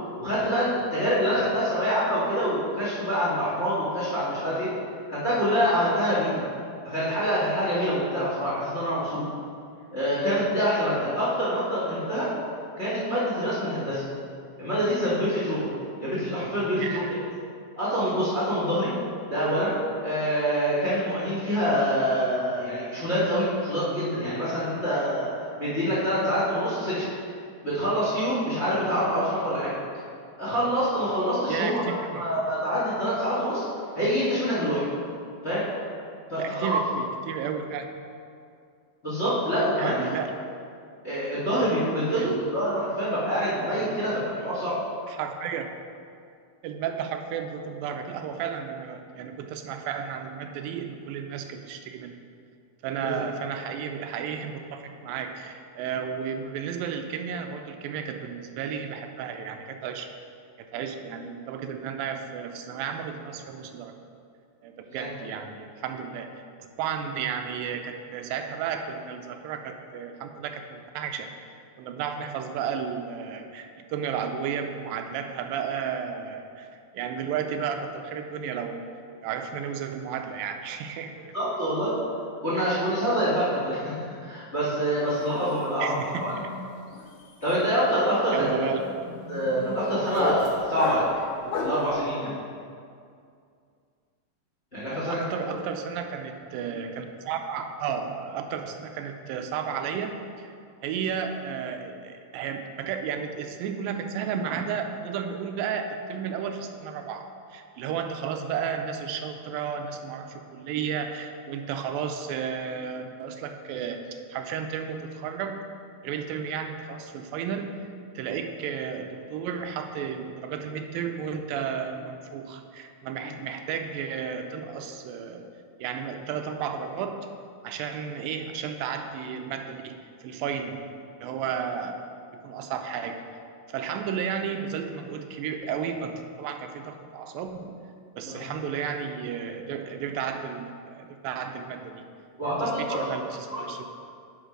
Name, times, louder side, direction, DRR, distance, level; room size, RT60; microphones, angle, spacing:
voice 1, 0.2-4.7 5.1-6.4 6.8-9.2 9.9-12.3 12.8-14.0 14.6-15.6 16.0-17.1 17.8-18.9 19.3-19.7 20.0-25.3 25.6-27.0 27.6-29.7 30.4-33.7 33.9-34.8 35.4-35.6 36.3-36.8 39.0-40.1 41.0-44.8 53.0-53.1 64.9-65.1 81.3-81.9 82.4-83.9 84.2-86.3 87.4-88.8 89.3-91.1 91.6-92.3 94.7-95.2 138.2-138.4 142.4-143.0 143.5-143.6, equal, 25° left, -7 dB, 1.6 m, -26 dB
voice 2, 16.8-17.1 31.5-32.3 36.4-37.9 39.8-40.3 42.2-42.3 45.1-45.7 46.6-52.2 52.8-60.1 60.7-64.0 64.6-66.3 66.8-71.3 71.8-76.7 76.9-78.8 79.2-81.1 82.6-82.8 85.8-86.2 88.3-88.8 94.9-100.5 100.8-115.6 116.0-117.9 118.2-125.5 125.8-127.2 127.6-130.8 131.2-132.0 132.3-133.2 133.7-137.8 138.2-142.0 142.5-143.8, right 7 dB, 90° right, 6 dB, 2.3 m, -33 dB
Dog Whine and Bark, 85.1-85.4 85.7-91.9, left 3 dB, 70° left, 1.9 m, -33 dB
9.3 x 4.3 x 5.1 m, 2.3 s
omnidirectional pair, 4.0 m